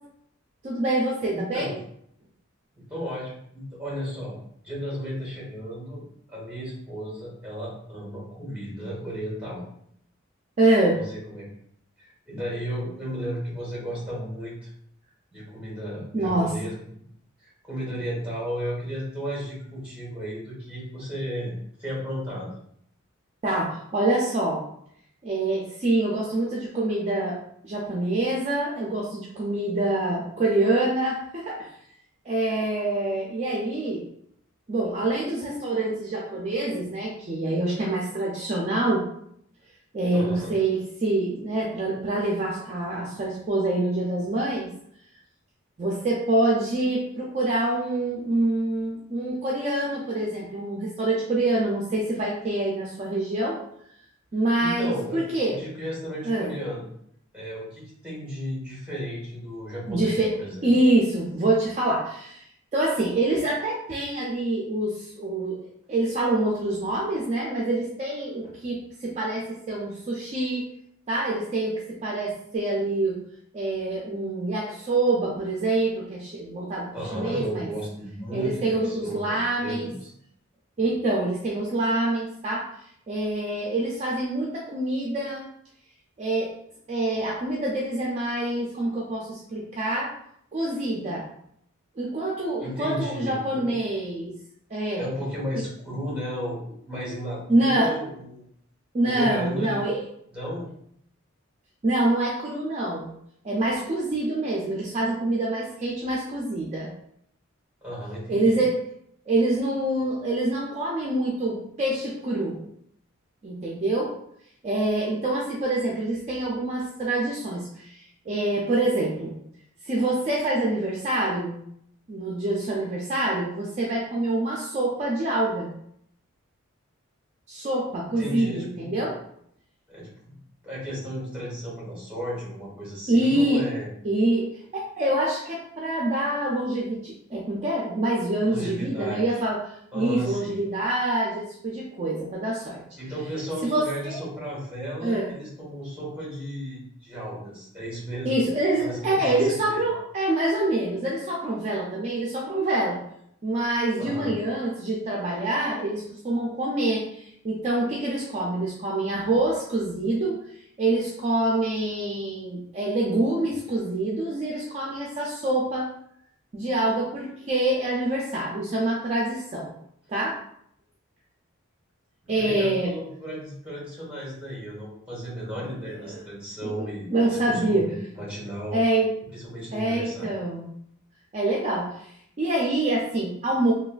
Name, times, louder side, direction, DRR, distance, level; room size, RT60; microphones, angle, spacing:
voice 1, 0.6-1.7 10.6-10.9 16.1-16.5 23.4-23.7 23.9-24.6 25.2-27.4 27.6-31.7 32.3-34.0 34.7-39.1 39.9-44.7 45.8-53.6 54.3-55.6 56.2-56.5 59.9-60.3 60.6-62.4 62.7-70.6 71.1-73.2 73.5-77.7 78.3-79.9 80.8-82.6 83.1-85.4 86.2-86.5 86.9-90.1 90.5-91.3 92.0-94.3 94.7-95.1 97.5-97.9 98.9-100.0 101.8-103.1 103.4-106.9 108.3-108.8 109.3-112.6 113.4-114.1 114.6-119.3 119.8-121.6 122.1-125.7 127.5-129.1 133.1-133.6 134.0-134.5 135.0-139.6 139.9-142.8 143.6-144.2 145.0-145.3 148.3-153.0 153.4-160.4 160.8-165.9 166.5-169.7 170.1-170.4 172.3-172.9 176.0-176.2 176.6-177.8 178.7-179.1 179.7-180.7 181.3-182.1 182.4-183.7, right 2 dB, 30° right, -4 dB, 0.4 m, -26 dB
voice 2, 1.3-1.7 2.8-4.4 4.6-6.0 6.3-9.6 10.9-11.4 12.0-14.7 15.3-17.0 17.4-21.5 21.8-22.5 40.1-40.5 54.6-56.9 57.3-60.7 76.9-80.1 92.6-93.7 95.0-98.4 99.0-99.8 100.3-100.7 107.8-108.7 128.2-129.1 129.9-130.4 130.6-133.9 138.4-139.3 139.9-140.6 143.0-148.5 148.7-149.9 154.0-154.4 172.2-178.8 179.3-180.3, equal, 5° right, -6 dB, 1.1 m, -34 dB
3.2 x 2.2 x 2.3 m, 0.70 s
head